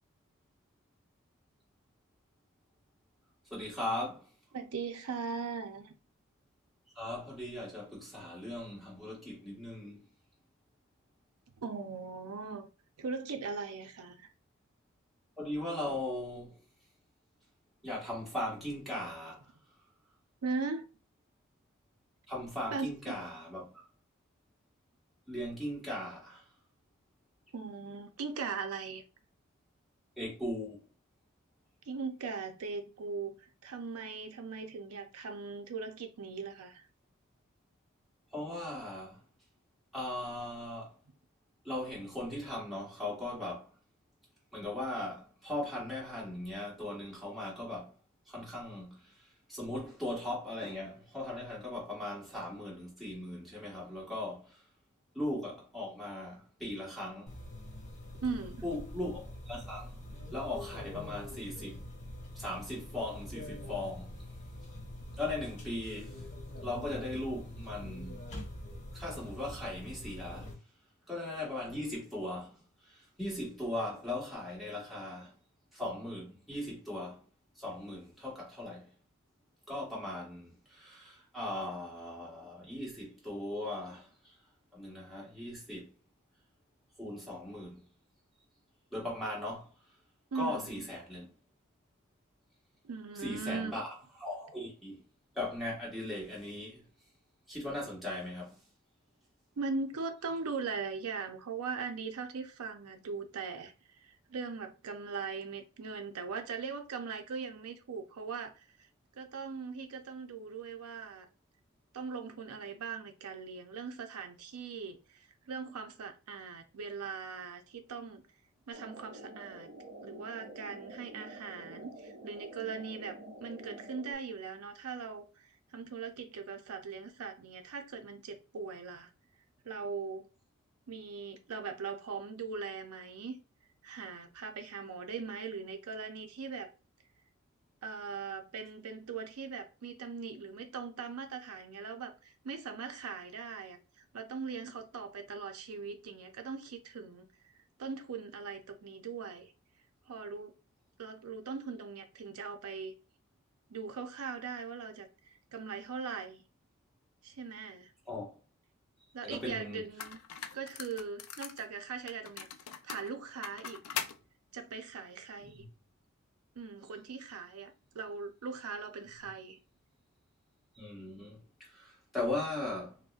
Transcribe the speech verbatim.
สวัสดีครับสวัสดีค่ะครับพอดีอยากจะปรึกษาเรื่องทำธุรกิจนิดนึงอ๋อธุรกิจอะไรอะคะพอดีว่าเราอยากทำฟาร์มกิ้งก่านะทำฟาร์มกิ้งอ่ะก่าแบบเลี้ยงกิ้งก่าอืมกิ้งก่าอะไรเอกูกิ้งก่าเตกูทำไมทำไมถึงอยากทำธุรกิจนี้ล่ะคะเพราะว่าเอ่อเราเห็นคนที่ทำเนาะเขาก็แบบเหมือนกับว่าพ่อพันธุ์แม่พันธุ์อย่างเงี้ยตัวหนึ่งเขามาก็แบบค่อนข้างสมมติตัวท็อปอะไรเงี้ยพ่อพันธุ์แม่พันธุ์ก็แบบประมาณสามหมื่นถึงสี่หมื่นใช่ไหมครับแล้วก็ลูกอะออกมาปีละครั้ง อืมลูกลูกออกละครั้งแล้วออกไข่ประมาณสี่สิบสามสิบฟองถึงสี่สิบฟองแล้วในหนึ่งปีเราก็จะได้ลูกมันถ้าสมมุติว่าไข่ไม่เสียก็จะได้ประมาณยี่สิบตัวยี่สิบตัวแล้วขายในราคาสองหมื่นยี่สิบตัวสองหมื่นเท่ากับเท่าไหร่ก็ประมาณอ่ายี่สิบตัวแป๊บนึงนะฮะยี่สิบคูณสองหมื่นโดยประมาณเนาะก็อืมสี่แสนเลยอืสี่แสนบาทมต่อปีกับงานอดิเรกอันนี้คิดว่าน่าสนใจไหมครับมันก็ต้องดูหลายๆอย่างเพราะว่าอันนี้เท่าที่ฟังอะดูแต่เรื่องแบบกำไรเม็ดเงินแต่ว่าจะเรียกว่ากำไรก็ยังไม่ถูกเพราะว่าก็ต้องพี่ก็ต้องดูด้วยว่าต้องลงทุนอะไรบ้างในการเลี้ยงเรื่องสถานที่เรื่องความสะอาดเวลาที่ต้องมาทำความสะอาดหรือว่าการให้อาหารหรือในกรณีแบบมันเกิดขึ้นได้อยู่แล้วเนาะถ้าเราทำธุรกิจเกี่ยวกับสัตว์เลี้ยงสัตว์อย่างเงี้ยถ้าเกิดมันเจ็บป่วยล่ะ เรามีเราแบบเราพร้อมดูแลไหมหาพาไปหาหมอได้ไหมหรือในกรณีที่แบบเอ่อเป็นเป็นตัวที่แบบมีตำหนิหรือไม่ตรงตามมาตรฐานอย่างเงี้ยแล้วแบบไม่สามารถขายได้อะเราต้องเลี้ยงเขาต่อไปตลอดชีวิตอย่างเงี้ยก็ต้องคิดถึงต้นทุนอะไรตรงนี้ด้วยพอรู้เรารู้ต้นทุนตรงเนี้ยถึงจะเอาไปดูคร่าวๆได้ว่าเราจะกำไรเท่าไหร่ใช่ไหม อ๋อแล้วอีกก็เป็นอย่างหนึ่งก็คือนอกจากจะค่าใช้จ่ายตรงเนี้ยฐานลูกค้าอีกจะไปขายใครอืมคนที่ขายอ่ะเราลูกค้าเราเป็นใครอืมแต่ว่า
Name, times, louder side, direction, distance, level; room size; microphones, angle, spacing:
voice 1, 3.5-4.3 6.9-10.0 15.4-16.6 17.8-19.5 22.3-23.8 25.3-26.4 30.2-30.8 38.3-39.2 39.9-40.9 41.6-43.7 44.5-47.9 48.3-49.2 49.5-54.6 55.1-57.4 58.6-60.0 60.3-61.8 62.3-64.1 65.2-66.2 66.6-68.2 68.9-70.5 71.1-75.3 75.7-77.2 77.6-78.9 79.7-84.3 84.7-85.9 87.0-87.8 88.9-89.7 90.3-91.3 93.2-93.9 94.2-95.0 95.3-96.8 97.5-98.5 158.1-158.3 159.2-159.8 165.5-165.6 170.7-173.0, left 1 dB, ahead, 1.4 m, -38 dB
voice 2, 4.5-5.9 11.6-12.7 13.0-14.3 20.4-20.9 22.7-22.9 27.5-29.0 31.9-36.9 58.2-58.6 90.3-90.9 92.8-93.7 99.6-108.9 109.1-111.3 111.9-118.2 118.7-119.7 120.0-129.1 129.6-130.3 130.9-133.4 133.8-136.7 137.8-143.8 144.1-147.5 147.8-149.5 150.1-150.5 151.0-152.9 153.7-156.4 157.2-157.9 159.1-160.2 160.5-162.5 162.8-163.8 164.5-165.7 166.6-169.6, right 5 dB, 85° right, 0.5 m, -40 dB
sound 1, 57.3-70.5, left 1 dB, 35° left, 1.2 m, -45 dB
sound 2, 118.7-124.1, right 1 dB, 25° right, 1.4 m, -48 dB
sound 3, 159.4-159.5 160.0-161.6 162.1-164.2, left 8 dB, 70° left, 0.4 m, -41 dB
4.9 x 2.1 x 2.4 m
head